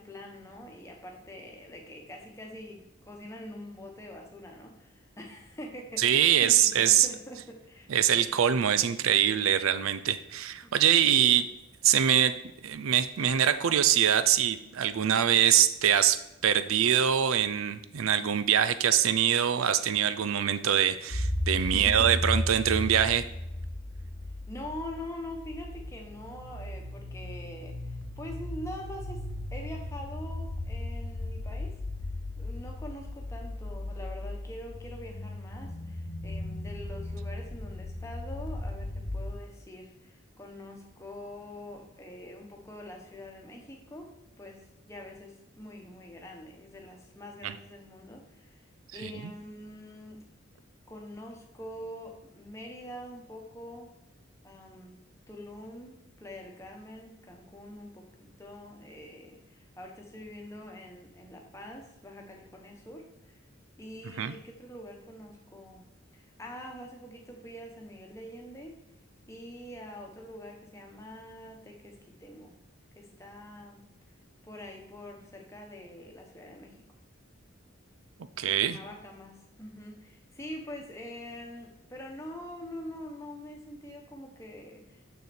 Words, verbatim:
plan, ¿no? Y aparte de que casi casi cocinan en un bote de basura, ¿no? Sí, es, es, es el colmo, es increíble realmente. Oye, y se me, me, me genera curiosidad si alguna vez te has perdido en, en algún viaje que has tenido, has tenido algún momento de, de miedo de pronto dentro de un viaje. No, no, no, fíjate que no, eh, porque pues nada más es- he viajado en mi país, no conozco tanto, la verdad quiero, quiero viajar más. Em, de los lugares en donde he estado, a ver, te puedo decir, conozco eh, un poco de la Ciudad de México, pues ya ves es muy, muy grande, es de las más Mm, grandes del mundo. Sí. Em, Conozco Mérida un poco, am, Tulum, Playa del Carmen, Cancún un poquito. Eh, ahorita estoy viviendo en, en La Paz, Baja California Sur. Ujú. ¿Y qué otro lugar conozco? Ah, hace poquito fui a San Miguel de Allende y a otro lugar que se llama Tequesquitengo, que está por ahí, por cerca de la Ciudad de México. Ok. Se llamaba Camas. Ujú. Sí, pues, eh, pero no, no, no, no me he sentido como que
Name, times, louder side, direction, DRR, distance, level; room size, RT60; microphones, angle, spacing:
voice 1, 0.0-7.9 10.6-10.7 11.0-11.3 21.7-22.1 24.5-29.3 29.5-31.8 32.4-48.6 48.9-50.2 50.9-53.9 54.4-55.0 55.3-63.4 63.8-65.9 66.1-68.8 69.3-72.5 72.9-73.9 74.4-76.7 78.4-85.0, left 1 dB, 15° left, 1 dB, 1.2 m, -44 dB
voice 2, 6.0-7.1 7.9-11.5 11.8-12.4 12.6-23.3 47.4-47.5 49.0-49.1 64.2-64.3 78.4-78.8, right 9 dB, 80° right, 12 dB, 0.5 m, -24 dB
sound 1, 21.1-39.3, left 1 dB, 75° left, 1.2 m, -36 dB
6.7 x 6.6 x 4.3 m, 0.90 s
head